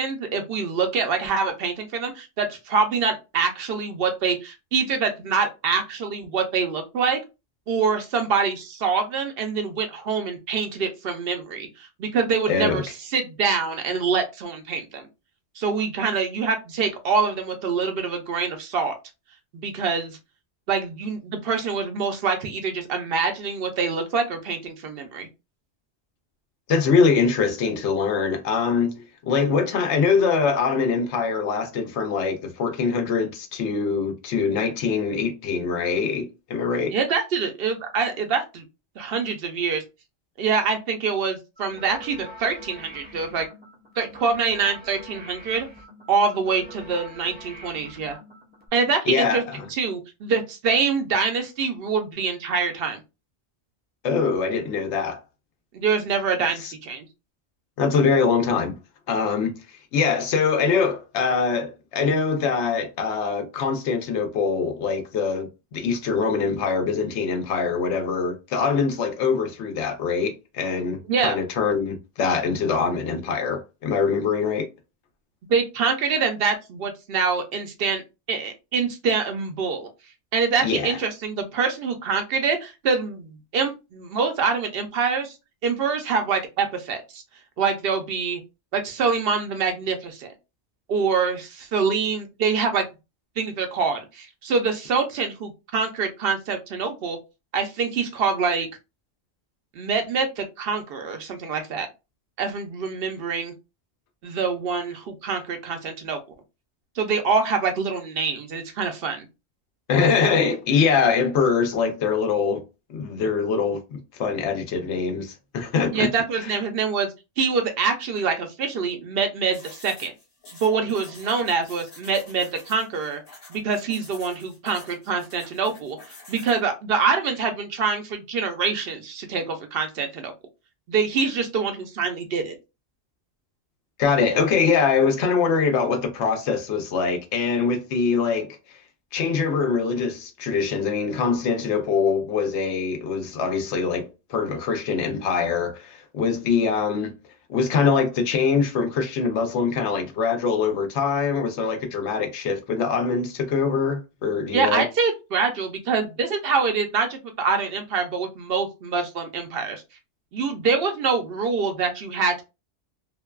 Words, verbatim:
if we look at like have a painting for them, that's probably not actually what they either that's not actually what they look like, or somebody saw them and then went home and painted it from memory, because they would never sit down and let someone paint them. So we kind of you have to take all of them with a little bit of a grain of salt, because like you the person was most likely either just imagining what they looked like or painting from memory. That's really interesting to learn. Um, like what time? I know the Ottoman Empire lasted from like the fourteen hundreds to to nineteen eighteen, right? Am I right? Yeah, that did it. It, I, it lasted hundreds of years. Yeah, I think it was from the, actually the thirteen hundreds. It was like twelve ninety-nine, thirteen hundred, all the way to the nineteen twenties. Yeah, and it's actually yeah. interesting too. The same dynasty ruled the entire time. Oh, I didn't know that. There was never a dynasty change. That's a very long time. Um, yeah, so I know uh, I know that uh, Constantinople, like the the Eastern Roman Empire, Byzantine Empire, whatever, the Ottomans like overthrew that, right? And yeah. kind of turned that into the Ottoman Empire. Am I remembering right? They conquered it, and that's what's now instant Istanbul. And it's actually yeah. interesting. The person who conquered it, the most Ottoman empires. Emperors have like epithets, like there'll be like Suleiman the Magnificent or Selim. They have like things they're called. So the Sultan who conquered Constantinople, I think he's called like Mehmet the Conqueror or something like that, if I'm remembering the one who conquered Constantinople. So they all have like little names, and it's kind of fun. Yeah, emperors like their little. Their little fun adjective names. Yeah, that's what his name. His name was. He was actually like officially Mehmed the Second, but what he was known as was Mehmed the Conqueror, because he's the one who conquered Constantinople. Because the Ottomans had been trying for generations to take over Constantinople. They, he's just the one who finally did it. Got it. Okay, yeah, I was kind of wondering about what the process was like, and with the like. Changeover in religious traditions. I mean, Constantinople was a was obviously like part of a Christian empire. Was the um was kind of like the change from Christian to Muslim kind of like gradual over time? Or was there like a dramatic shift when the Ottomans took over? Or do you yeah, know? I'd say it's gradual, because this is how it is, not just with the Ottoman Empire, but with most Muslim empires. You there was no rule that you had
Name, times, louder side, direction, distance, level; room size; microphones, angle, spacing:
voice 1, 0.0-7.2 7.7-12.8 13.1-15.0 15.6-18.9 19.5-20.2 20.7-25.3 36.9-38.6 39.0-39.8 40.4-43.5 44.0-45.7 46.1-48.2 48.7-49.4 49.7-53.0 55.7-57.1 71.1-71.4 75.5-78.0 78.3-79.9 80.3-85.3 85.6-87.2 87.6-88.4 88.7-90.3 90.9-92.8 93.4-97.2 97.5-98.7 99.8-101.9 102.4-103.5 104.2-106.2 107.0-109.3 115.9-117.1 117.4-120.1 120.6-123.2 123.5-126.0 126.3-130.3 130.9-132.5 154.5-159.8 160.3-162.4, right 5 dB, 65° right, 0.7 m, -25 dB
voice 2, 12.5-12.8 26.7-36.9 49.1-49.6 54.0-55.2 56.6-56.7 57.8-58.8 59.1-74.7 80.6-81.0 109.9-112.6 112.9-116.1 116.4-116.6 134.0-138.5 139.1-147.1 147.5-154.8, left 5 dB, 85° left, 0.9 m, -23 dB
sound 1, 41.6-48.7, equal, 10° right, 0.7 m, -44 dB
sound 2, 119.5-126.6, left 2 dB, 55° left, 1.2 m, -47 dB
2.5 x 2.2 x 2.2 m
omnidirectional pair, 1.1 m